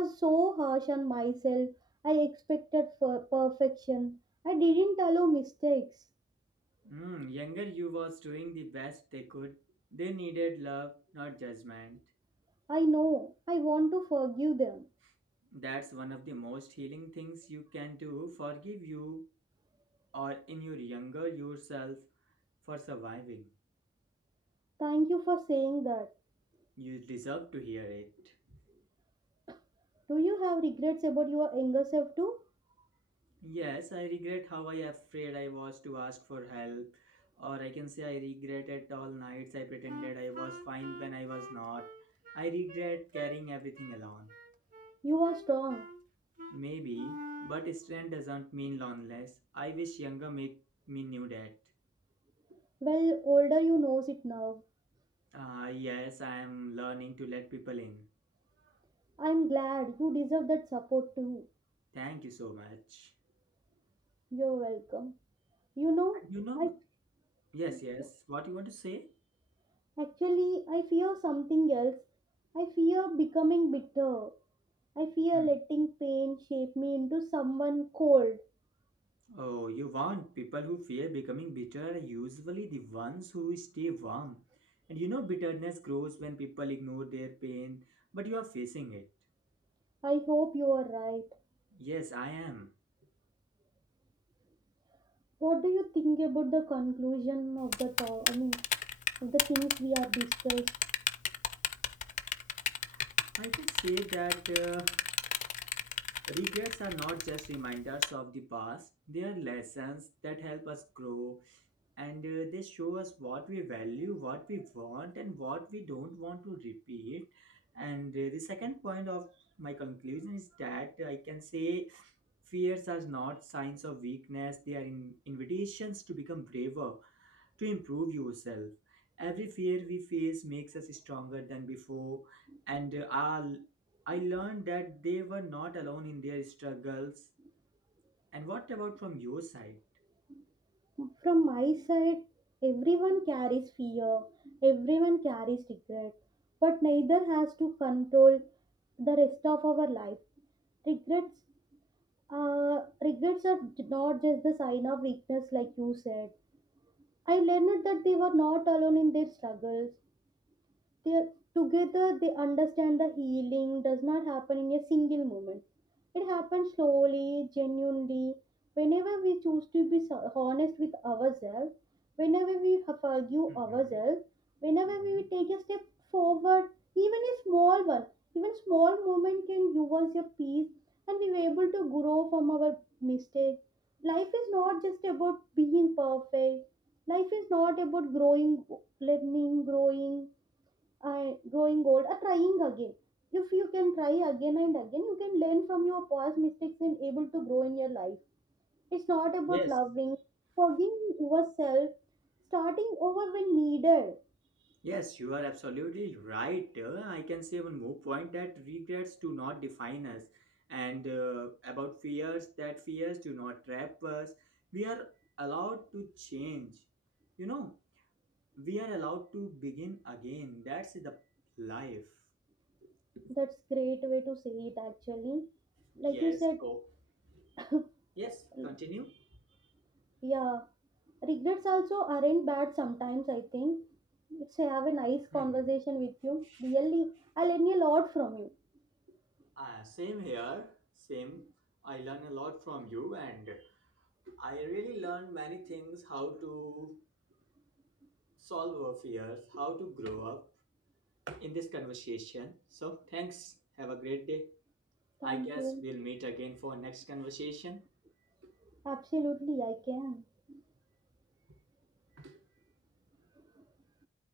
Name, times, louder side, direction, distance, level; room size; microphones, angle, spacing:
voice 1, 0.0-1.7 2.0-4.2 4.4-5.9 12.7-14.8 24.8-26.1 29.5-29.6 30.1-32.4 45.0-45.8 52.8-54.6 59.2-61.5 64.3-65.1 65.8-66.2 66.6-66.7 70.0-72.0 72.5-74.3 75.0-78.4 90.0-91.3 95.4-98.6 99.2-100.7 141.0-142.2 142.6-144.3 144.6-146.1 146.6-148.5 149.0-150.2 150.8-151.3 152.3-156.3 157.3-159.9 161.1-161.3 161.6-165.6 166.1-168.4 168.8-171.7 172.2-174.2 174.6-175.8 176.1-176.7 177.0-178.1 178.3-180.7 181.1-183.6 184.0-186.7 187.1-190.3 191.0-192.9 193.3-198.2 198.9-200.2 200.6-202.0 202.5-204.2 223.4-225.5 226.0-226.6 227.6-227.9 228.6-228.7 230.2-230.7 231.2-233.8 234.3-238.5 255.2-255.8 258.9-260.2, right 2 dB, 20° right, 0.3 m, -29 dB
voice 2, 6.8-9.6 9.9-12.0 15.5-19.3 20.1-22.1 22.7-23.5 26.8-28.1 33.4-41.9 42.3-44.3 46.5-50.6 50.9-51.5 52.5-52.6 55.3-58.0 61.9-63.1 66.2-66.7 67.5-69.1 75.3-75.5 79.3-84.4 84.9-87.8 88.1-89.0 91.7-92.7 102.8-103.0 103.4-105.1 106.3-111.6 112.0-119.3 119.6-122.1 122.5-128.7 129.2-133.7 134.1-137.2 138.3-139.8 173.5-174.0 174.9-175.2 199.5-199.8 204.8-210.3 210.7-214.3 214.7-215.1 215.4-216.8 217.4-217.7 218.6-221.2 221.6-222.1 222.8-222.9 223.2-223.3 226.0-226.8 227.3-227.4 228.2-229.2 235.3-235.7 236.4-236.7 239.6-240.7 241.1-241.4 241.8-243.7 244.3-247.0 248.4-250.5 251.3-253.5 253.8-254.5 255.2-257.8 262.2-262.4, right 2 dB, 75° right, 1.8 m, -39 dB
Wind instrument woodwind instrument, 39.9-43.4 43.8-44.0 44.3-45.0 45.2-46.0 46.4-46.6 46.9-47.6, right 1 dB, 45° right, 1.2 m, -45 dB
Typing, 97.7-108.1, left 8 dB, 40° left, 0.6 m, -32 dB
12.5 x 4.2 x 4.0 m
head